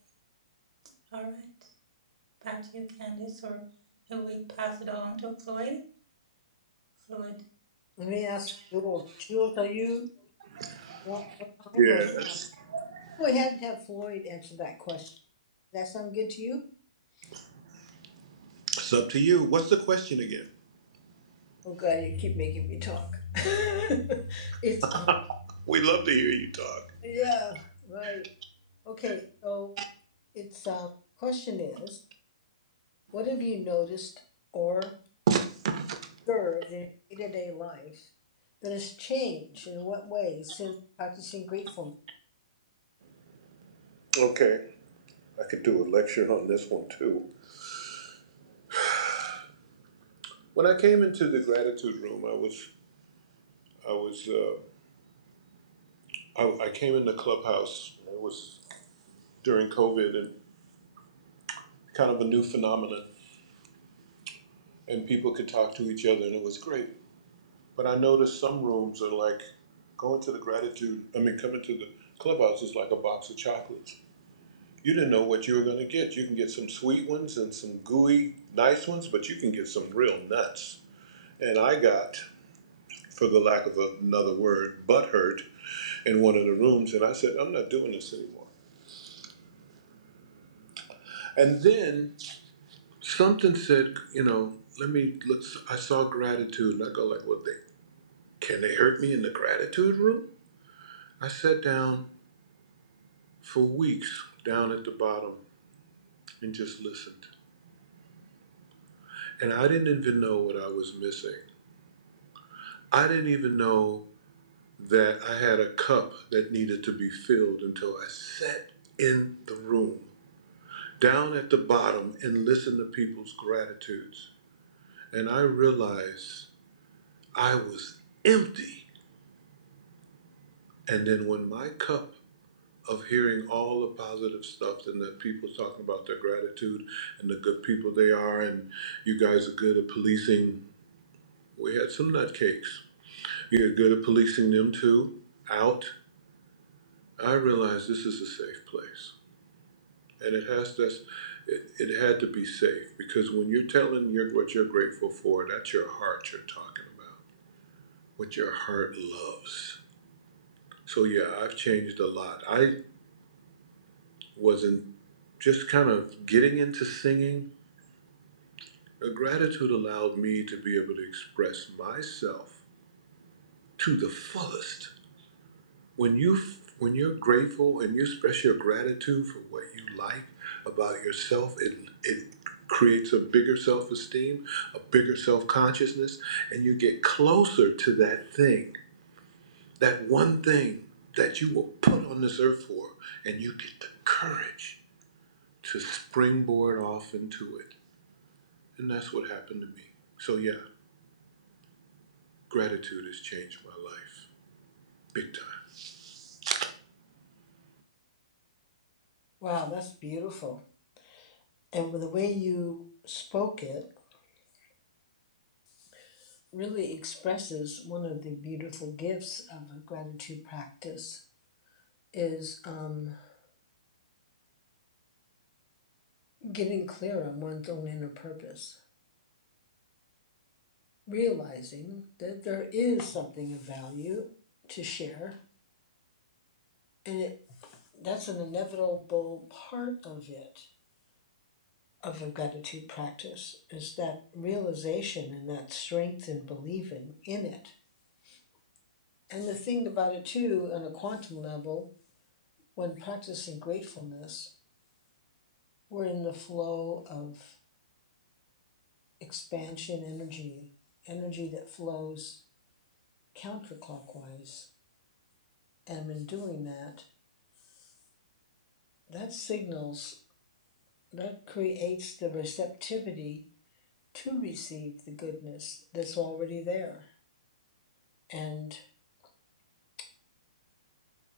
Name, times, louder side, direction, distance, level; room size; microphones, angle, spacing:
voice 1, 1.1-1.5 2.4-3.6 4.1-5.8 7.1-7.4, right 4 dB, 70° right, 0.8 m, -36 dB
voice 2, 8.0-9.0 9.3-10.1 11.0-11.2 11.7-12.0 13.2-15.1 15.7-16.6 17.2-17.3 21.6-23.1 23.3-25.1 27.0-28.2 28.9-29.7 30.3-30.9 31.2-32.0 33.1-34.1 34.5-34.9 36.3-38.1 38.6-41.9 209.4-210.6 211.0-211.3 211.7-213.8 215.9-221.2 222.1-223.3 226.4-228.7 231.1-234.3 234.7-235.4 237.0-237.3 237.6-240.7 242.0-247.7 248.3-248.4 249.3-251.8 252.8-254.5 255.9-257.5 259.3-260.7 261.0-262.4 263.3-264.6 265.9-267.0 269.1-270.1 271.1-273.4 274.1-277.1 278.3-278.8, left 5 dB, 25° left, 0.4 m, -34 dB
voice 3, 10.5-11.2 11.8-13.2 17.3-17.4 18.1-20.5 25.7-26.8 28.0-28.2 35.3-36.0 44.1-44.7 45.4-47.2 47.5-48.2 48.7-49.5 50.2-52.7 53.8-54.6 56.4-58.6 59.4-60.3 61.5-61.6 61.9-63.1 64.3-64.4 64.9-66.9 67.8-69.5 70.0-71.9 72.2-74.0 74.8-82.3 82.9-88.5 88.9-89.3 90.8-92.4 93.0-97.6 98.4-100.2 100.8-102.0 103.4-105.4 106.4-107.1 109.1-111.4 112.5-114.0 114.8-118.6 119.0-120.0 120.7-124.3 125.0-126.4 127.3-127.9 128.2-128.8 130.9-132.0 132.8-140.6 141.6-145.1 145.5-145.9 147.2-149.1 150.2-157.1 158.2-159.8 160.9-162.7 164.4-164.8 165.4-167.4 169.0-172.4 173.8-174.9 176.0-182.2 182.7-188.6 189.8-190.8 191.1-193.7 194.1-194.7 195.6-197.6 198.8-199.7 200.2-200.7 202.5-204.2 205.1-206.7, right 7 dB, 55° right, 0.4 m, -27 dB
sound 1, 21.9-28.4, left 4 dB, 80° left, 0.4 m, -38 dB
4.2 x 2.0 x 2.5 m
hypercardioid pair, 165°, 4 cm